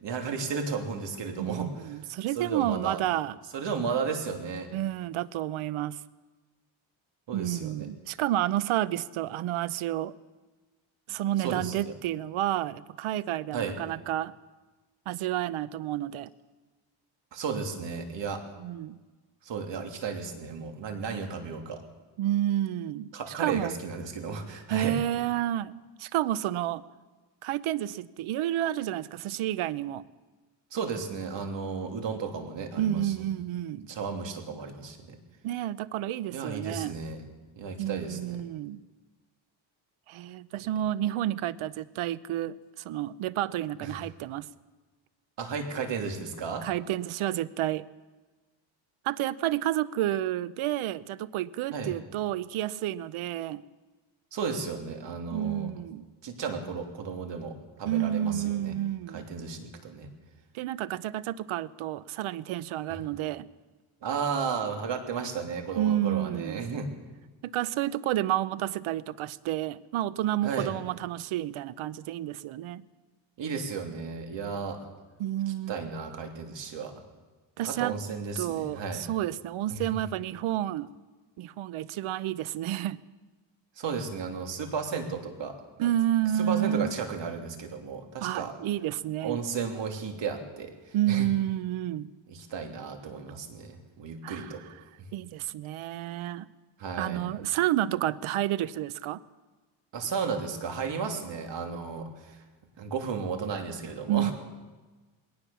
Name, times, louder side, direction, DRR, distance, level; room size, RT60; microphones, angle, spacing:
voice 1, 0.0-1.9 2.3-3.0 3.5-4.7 7.3-7.9 11.4-11.9 13.5-13.8 17.3-18.4 19.4-21.8 23.1-25.0 30.7-33.1 33.9-35.2 36.3-37.2 37.6-38.4 43.8-44.0 45.4-46.7 51.7-52.0 54.3-55.7 56.2-58.8 59.1-60.1 62.9-63.0 64.0-66.9 70.4-70.7 73.4-74.8 75.5-76.9 77.6-79.0 79.7-79.9 83.8-85.9 86.3-88.5 89.2-91.3 92.3-94.6 95.0-95.1 96.8-97.3 99.9-102.4 102.8-104.3, right 5 dB, 60° right, 4 dB, 3.1 m, -34 dB
voice 2, 1.4-3.4 4.7-6.0 7.3-10.1 11.1-14.3 15.1-16.3 18.6-19.0 22.2-23.1 23.4-23.7 24.7-25.7 26.0-26.8 27.4-30.0 32.8-33.9 35.4-36.9 37.8-38.8 40.1-44.5 46.6-47.8 49.0-53.6 55.3-56.0 57.8-59.3 60.5-63.5 65.8-66.6 67.4-72.8 75.2-75.9 77.6-77.9 78.4-80.9 81.4-83.0 85.8-86.9 88.2-89.4 90.9-92.1 94.2-94.5 95.1-96.5 97.0-99.2 104.1-104.3, right 12 dB, 80° right, 17 dB, 0.8 m, -30 dB
20.0 x 18.5 x 7.0 m, 1.2 s
cardioid pair, 120°, 48 cm